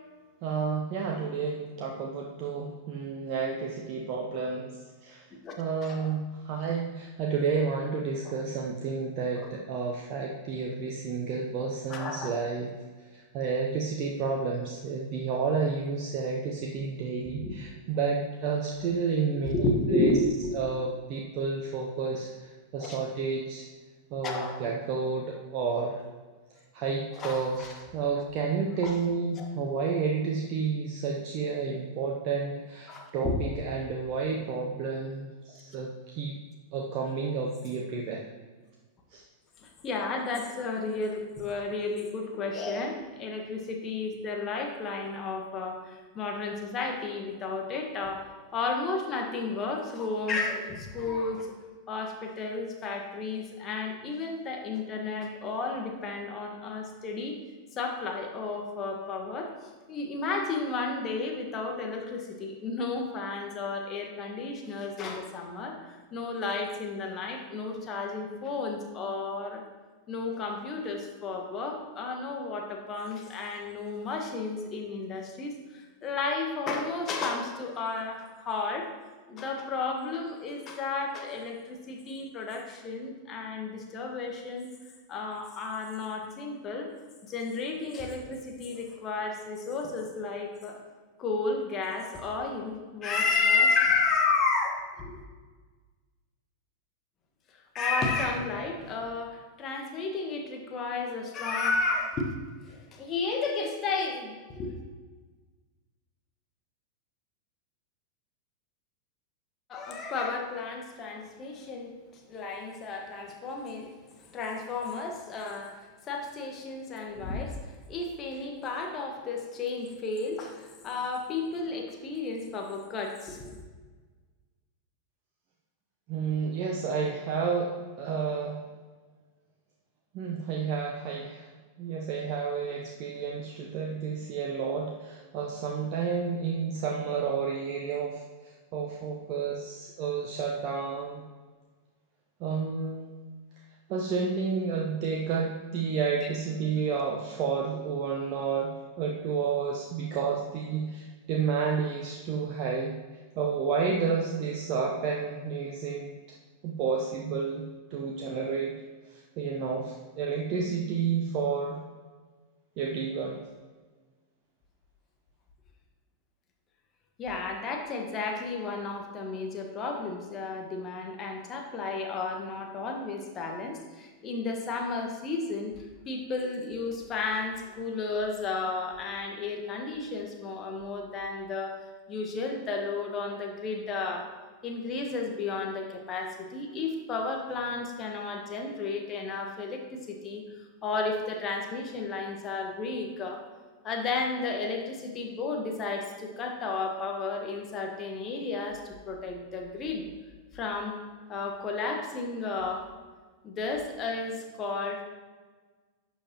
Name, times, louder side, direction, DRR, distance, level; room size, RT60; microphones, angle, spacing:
voice 1, 0.4-4.7 5.0-5.2 5.6-12.7 13.1-20.2 20.5-23.7 24.1-26.0 26.7-27.6 27.9-36.4 36.7-38.2 39.1-39.2 126.1-128.6 130.1-131.5 131.8-141.2 142.4-143.1 143.9-153.0 153.4-156.1 156.6-157.7 157.9-158.7 159.1-161.8 162.8-163.4, right 5 dB, 40° right, 0 dB, 0.8 m, -31 dB
voice 2, 5.4-6.1 8.2-8.3 9.3-9.5 11.9-12.3 17.4-17.5 19.4-20.6 22.8-23.0 24.2-24.6 27.1-27.7 28.8-28.9 29.4-29.5 32.9-33.3 35.5-35.6 39.6-51.5 51.9-57.4 57.7-59.5 59.9-69.6 70.1-78.9 79.3-84.7 85.1-86.9 87.2-90.8 91.2-95.2 97.7-102.3 102.7-104.7 109.7-113.9 114.3-123.6 167.2-181.8 182.1-184.3 184.6-190.4 190.8-193.4 193.8-200.0 200.5-201.0 201.3-202.9 203.4-205.0, left 3 dB, 30° left, 2 dB, 1.4 m, -32 dB
11.5 x 7.1 x 3.0 m, 1.4 s
figure-of-eight pair, 90°, 0 cm